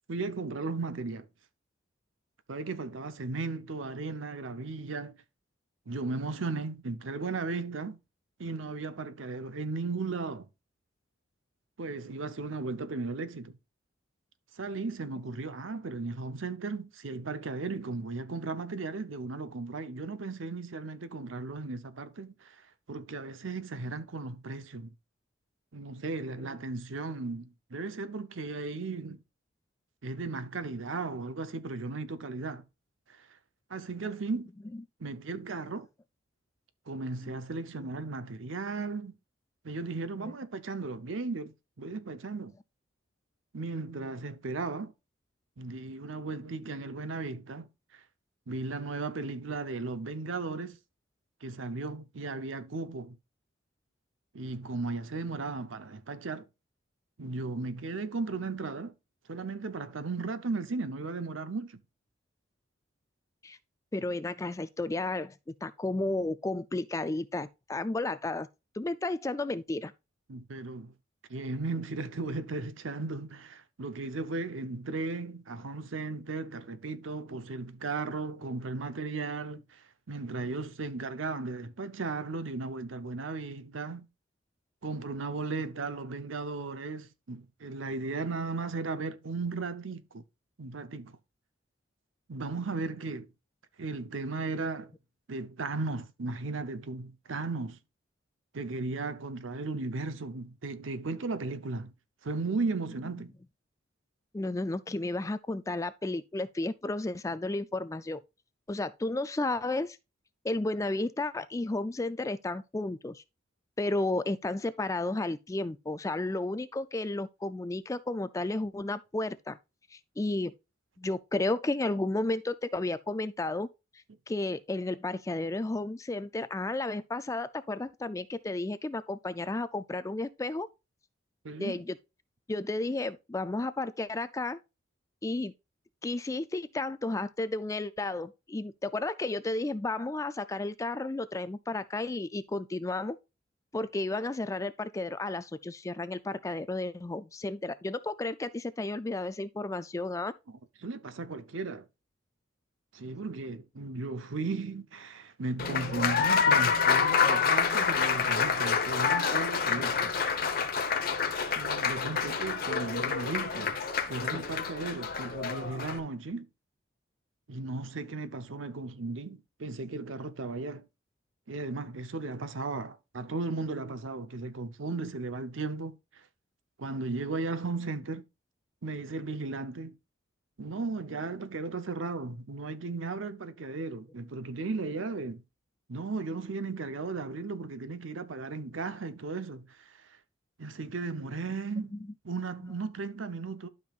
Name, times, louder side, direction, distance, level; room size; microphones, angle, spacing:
voice 1, 0.1-1.3 2.5-5.2 5.9-8.0 8.4-10.5 11.8-13.6 14.5-24.9 25.7-29.2 30.0-32.6 33.1-33.3 33.7-34.5 35.0-35.9 36.9-39.2 39.6-42.5 43.5-44.9 45.6-48.0 48.5-50.8 51.4-53.2 54.3-56.5 57.2-58.9 59.3-61.8 70.3-70.9 71.3-84.1 84.8-90.2 90.6-91.2 92.3-93.3 93.8-94.9 95.3-97.8 98.5-101.9 102.2-103.3 124.1-124.2 131.4-131.8 150.5-151.9 152.9-160.1 161.5-163.8 164.0-166.5 167.5-170.9 171.5-176.3 176.8-178.3 178.8-180.0 180.6-185.4 185.9-190.2 190.6-191.9 192.2-193.7, right 3 dB, 85° right, 0.7 m, -36 dB
voice 2, 63.9-68.5 68.7-69.9 104.3-108.2 108.7-110.0 110.4-113.2 113.8-119.6 119.9-120.5 121.0-123.7 124.3-130.7 131.6-132.0 132.5-134.6 135.2-135.5 136.0-143.2 143.7-150.3, left 2 dB, 15° left, 0.3 m, -32 dB
Applause, 155.6-166.0, left 6 dB, 50° left, 1.0 m, -27 dB
12.0 x 5.4 x 2.4 m
head